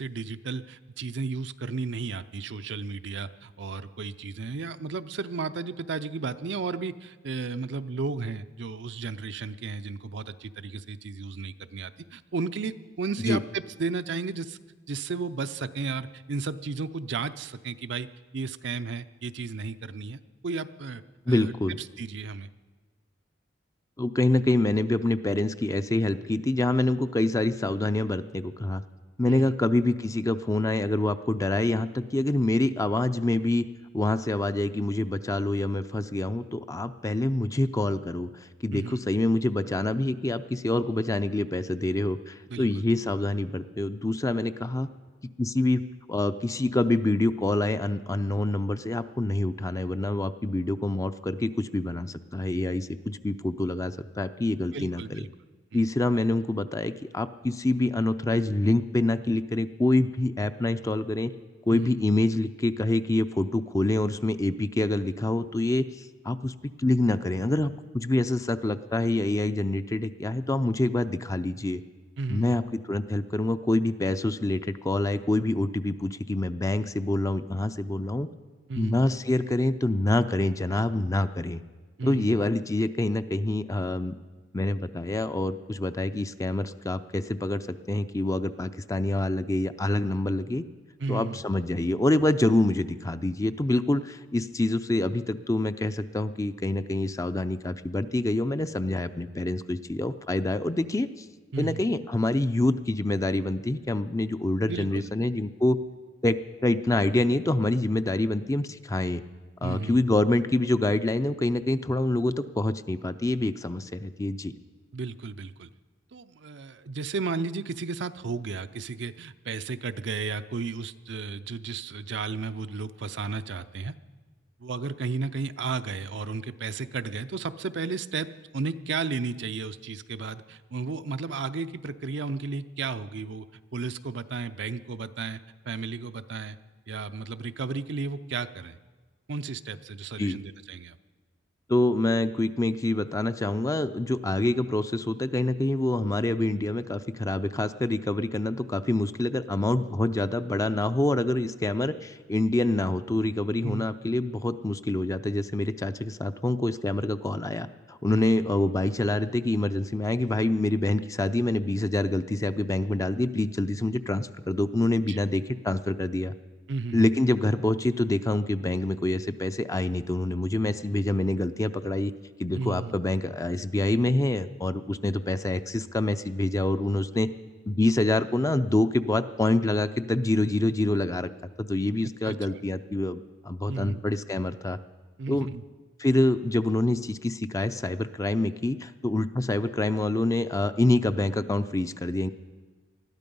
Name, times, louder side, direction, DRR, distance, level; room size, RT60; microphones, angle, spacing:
voice 1, 0.0-14.6 14.9-18.1 18.3-21.0 21.3-22.5 29.3-29.5 38.7-39.0 42.5-42.9 54.7-55.3 55.7-55.8 61.7-61.9 72.2-72.6 78.7-79.1 82.0-82.4 91.0-91.4 101.5-101.8 104.7-105.1 109.6-110.0 114.9-115.7 116.1-123.9 124.6-128.3 128.5-133.5 133.7-135.4 135.7-136.6 136.9-138.8 139.3-141.0 153.6-153.9 158.1-158.3 165.1-165.2 166.7-167.1 172.5-172.9 182.0-182.6 183.7-184.0 185.2-185.6, right 4 dB, 70° right, 11 dB, 0.6 m, -33 dB
voice 2, 21.3-21.7 24.0-28.8 29.2-33.6 33.9-44.9 45.4-45.8 46.1-55.2 55.7-61.3 61.7-65.8 66.2-71.8 72.3-78.3 78.8-81.6 82.0-84.1 84.5-90.6 91.1-101.3 101.6-105.8 106.2-109.2 109.6-114.5 140.2-140.4 141.7-166.3 166.9-172.1 172.4-177.3 177.7-181.3 181.6-184.8 185.3-185.5 186.0-192.3, left 2 dB, 20° left, 11 dB, 0.5 m, -26 dB
20.5 x 13.0 x 5.4 m, 1.4 s
head